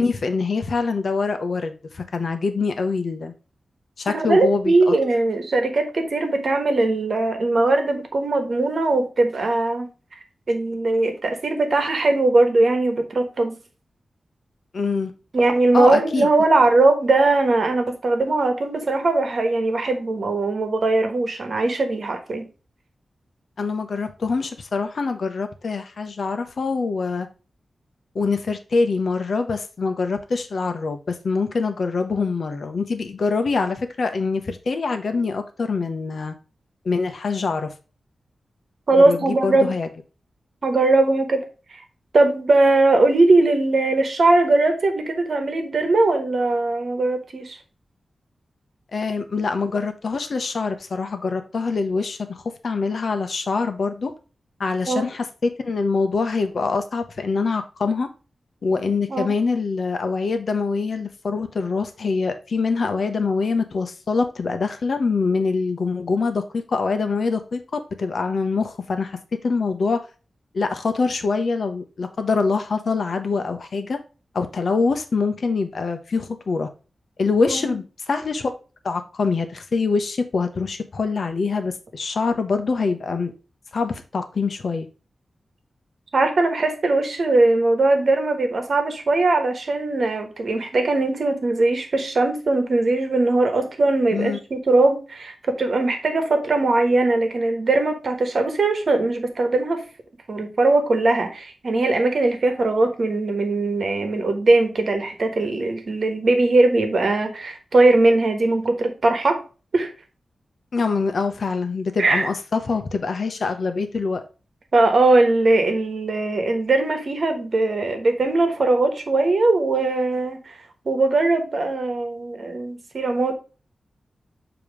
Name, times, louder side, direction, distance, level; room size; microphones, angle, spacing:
voice 1, 0.0-3.3 4.0-4.9 14.7-15.1 15.7-16.3 23.6-27.3 28.1-36.3 36.8-37.7 38.9-39.9 48.9-54.1 54.6-58.1 58.6-69.2 69.4-70.0 70.5-74.0 74.3-76.7 77.2-78.5 78.8-83.3 83.7-84.9 94.1-94.4 110.7-114.2, left 4 dB, 60° left, 0.8 m, -24 dB
voice 2, 4.1-9.9 10.5-13.5 15.3-22.5 38.9-39.7 40.6-41.4 41.7-41.8 42.1-47.6 54.9-55.1 59.1-59.3 77.5-77.7 86.1-99.8 100.3-109.4 109.7-109.9 112.0-112.3 114.7-120.6 120.8-123.4, right 2 dB, 55° right, 1.2 m, -20 dB
7.0 x 3.0 x 4.7 m
wide cardioid pair, 135°, 0 cm